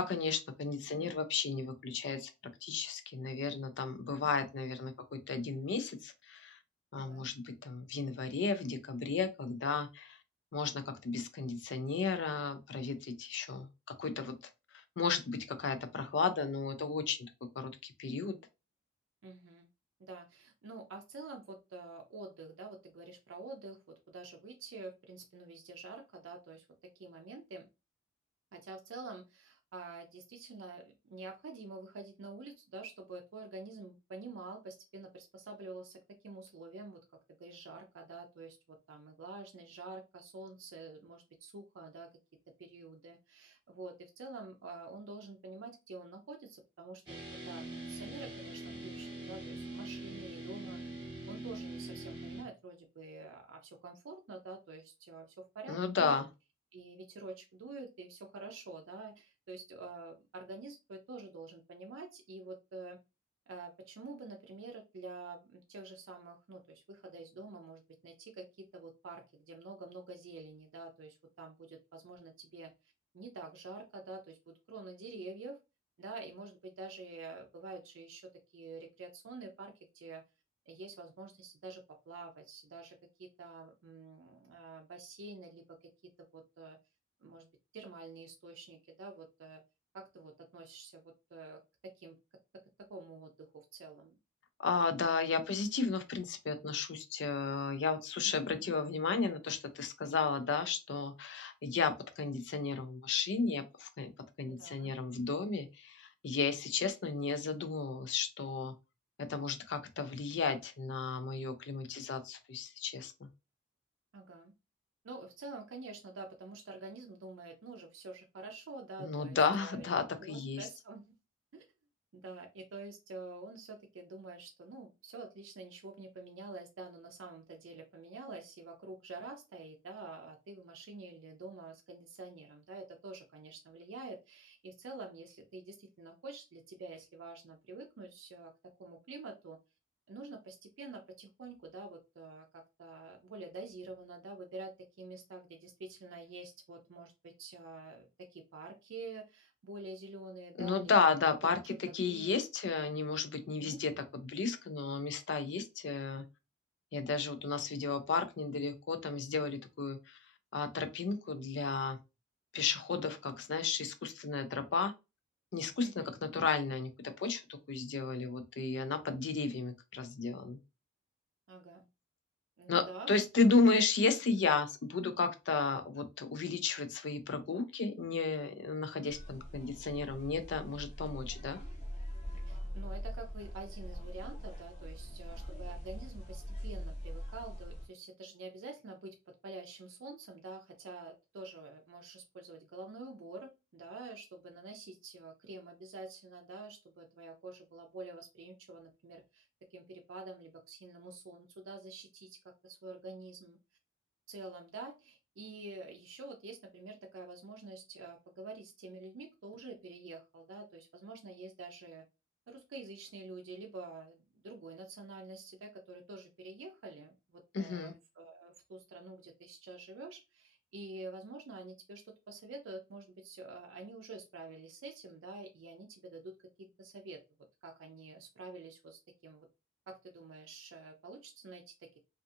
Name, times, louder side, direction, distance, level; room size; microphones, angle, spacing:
voice 1, 0.0-6.6 6.9-10.2 10.5-14.4 14.7-18.4 55.7-56.3 94.6-104.1 104.4-108.7 109.2-113.3 119.0-120.6 150.6-153.9 154.2-156.2 156.9-160.2 160.5-162.0 162.5-164.9 165.5-170.6 172.7-181.6 217.5-217.9, left 4 dB, 65° left, 0.4 m, -33 dB
voice 2, 6.9-7.3 19.2-19.7 20.0-26.7 27.0-27.7 28.5-36.0 36.2-37.0 37.4-42.1 42.6-51.0 51.3-56.2 56.7-63.0 63.5-72.7 73.1-75.6 76.0-80.2 80.7-85.8 86.3-86.8 87.2-87.5 87.7-89.6 89.9-92.2 92.9-94.2 98.2-98.6 104.5-104.9 114.1-114.5 115.0-119.9 120.2-121.0 121.5-121.7 122.1-138.5 138.8-139.6 140.1-150.9 151.9-152.3 153.5-153.8 163.0-163.1 165.8-165.9 171.5-171.8 172.6-173.6 182.5-189.2 189.4-203.6 204.3-212.0 212.5-227.2 227.6-229.5 229.9-232.0, right 3 dB, 90° right, 0.5 m, -48 dB
sound 1, 47.1-52.4, right 2 dB, 25° right, 1.1 m, -44 dB
sound 2, 179.1-187.9, equal, 35° left, 0.7 m, -42 dB
2.4 x 2.4 x 2.6 m
head